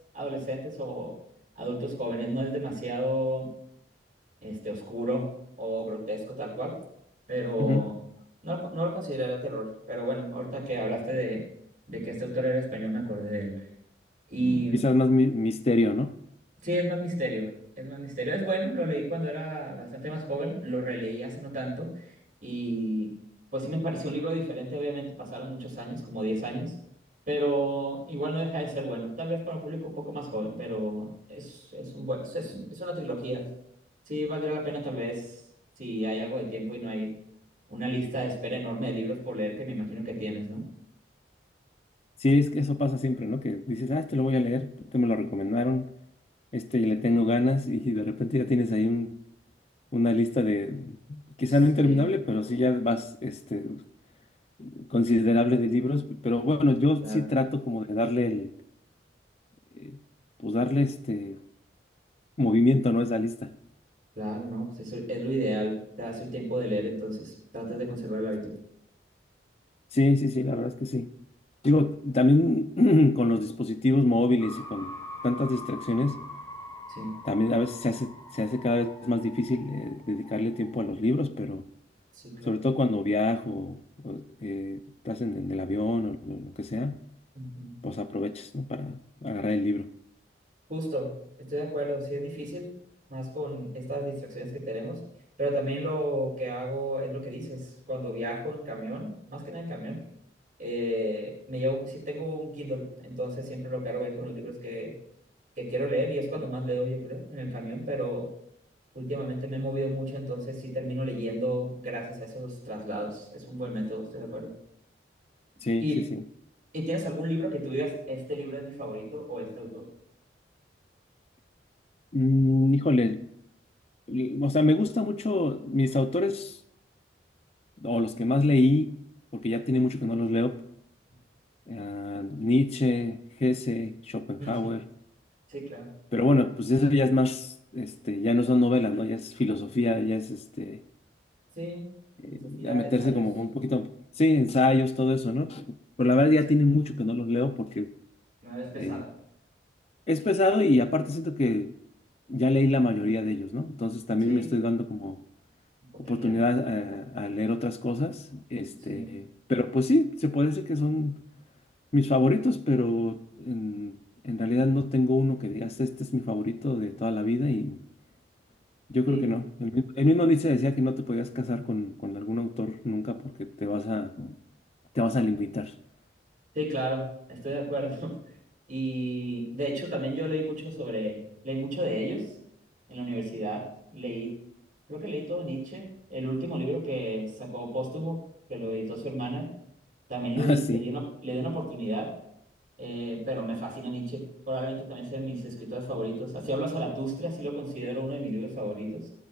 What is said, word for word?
adolescentes o adultos jóvenes. No es demasiado este, oscuro o grotesco tal cual, pero... Uh-huh. No, no lo considero terror, pero bueno, ahorita que hablaste de, de que este autor era español, me acordé de él. Y quizás más mi- misterio, ¿no? Sí, es más misterio, es más misterio. Es bueno, lo leí cuando era bastante más joven, lo releí hace no tanto, y pues sí me pareció un libro diferente, obviamente pasaron muchos años, como diez años, pero igual no deja de ser bueno, tal vez para un público un poco más joven, pero es, es, un buen, es, es una trilogía. Sí, valdría la pena tal vez, si hay algo de tiempo y no hay una lista de espera enorme de libros por leer que me imagino que tienes, ¿no? Sí, es que eso pasa siempre, ¿no? Que dices, ah, este lo voy a leer, te me lo recomendaron, este le tengo ganas, y de repente ya tienes ahí un, una lista de, quizá no interminable, Sí, pero sí ya vas, este, considerable de libros. Pero bueno, yo sí claro. trato como de darle el, eh, pues darle este movimiento, ¿no? A esa lista. Claro, ¿no? Pues eso es lo ideal, te das el tiempo de leer, entonces tratas de conservar el hábito. Sí, sí, sí, la verdad es que sí. Digo, también con los dispositivos móviles y con tantas distracciones, Sí, también a veces se hace, se hace cada vez más difícil eh, dedicarle tiempo a los libros, pero sí, sobre claro. todo cuando viajo, o, eh, estás en, en el avión o lo, lo que sea, Ujú. pues aprovechas, ¿no? Para agarrar el libro. Justo, estoy de acuerdo, sí es difícil, más con estas distracciones que tenemos, pero también lo que hago es lo que dices, cuando viajo en camión, más que nada en camión, eh, me llevo, si tengo un Kindle, entonces siempre lo cargo ahí con los libros que, que quiero leer y es cuando más leo, yo creo, en el camión, pero últimamente me he movido mucho, entonces sí termino leyendo gracias a esos traslados, es un buen método, estoy de acuerdo. Sí, sí, ¿Y, sí. ¿y tienes algún libro que tú digas, este libro es mi favorito o este autor? Mm, híjole, y- o sea, me gusta mucho mis autores, o los que más leí, porque ya tiene mucho que no los leo, ah, Nietzsche, Hesse, Ujú. Schopenhauer. Sí, claro. Pero bueno, pues eso ya es más, este, ya no son novelas, ¿no? Ya es filosofía, ya es este, Sí, eh, ya filosofía, meterse como ensayos. un poquito, sí, ensayos, todo eso, ¿no? Pero la verdad ya tiene mucho que no los leo porque No es eh, pesado. es pesado, y aparte siento que ya leí la mayoría de ellos, ¿no? Entonces también me estoy Sí, dando como oportunidad. oportunidad a, a leer otras cosas, Sí, este, pero pues sí, se puede decir que son mis favoritos, pero en, en realidad no tengo uno que digas, este es mi favorito de toda la vida, y yo creo que no. sí, El, mi- el mismo Nietzsche decía que no te podías casar con, con algún autor nunca porque te vas a, te vas a limitar. sí, claro, estoy de acuerdo. Y de hecho también yo leí mucho sobre, leí mucho de ellos en la universidad. Leí, creo que leí todo Nietzsche. El último libro que sacó póstumo, que lo editó su hermana, también le, Ah, di le di sí. una, le di una oportunidad, eh, pero me fascina Nietzsche. Probablemente también sea de mis escritores favoritos. Así habla Zaratustra, sí lo considero uno de mis libros favoritos.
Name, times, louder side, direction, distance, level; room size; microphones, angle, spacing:
voice 1, 0.1-1.1 1.6-3.5 4.4-5.3 5.6-6.8 7.3-7.9 8.4-11.4 11.9-13.5 14.3-14.8 16.6-17.5 17.8-22.1 22.4-23.1 23.5-26.7 27.3-33.5 34.1-35.4 35.8-37.1 37.7-40.6 51.7-52.0 57.0-57.2 64.2-68.5 76.9-77.1 82.1-82.5 87.3-87.7 90.7-91.1 91.5-92.7 93.1-95.0 95.4-100.0 100.6-105.0 105.6-108.3 108.9-114.5 115.8-116.0 116.7-119.9 134.4-134.7 135.5-135.9 141.6-141.9 142.3-143.3 148.4-149.1 154.2-154.5 156.1-156.4 158.8-159.1 169.1-169.3 176.5-178.2 178.7-182.3 182.9-183.6 183.9-184.3 184.9-188.2 188.5-189.5 190.1-192.1 192.8-199.1, right 1 dB, 50° right, 7.7 m, -32 dB
voice 2, 14.7-16.2 42.2-45.9 46.5-49.1 49.9-53.8 54.6-58.5 59.8-60.0 60.4-61.4 62.4-63.5 69.9-71.1 71.6-74.9 75.2-76.3 77.2-81.6 82.5-87.0 87.8-89.9 115.6-116.2 122.1-123.2 124.1-126.6 127.8-128.9 129.3-130.6 131.7-134.8 136.1-140.8 142.2-143.9 144.2-147.9 148.7-149.1 150.1-151.7 152.3-155.2 156.0-161.2 161.9-164.0 164.2-167.8 168.9-174.4 174.9-175.7 190.4-190.8, left 2 dB, 35° left, 0.5 m, -26 dB
sound 1, 74.4-80.9, left 1 dB, 20° left, 2.7 m, -43 dB
22.0 x 16.0 x 2.4 m
head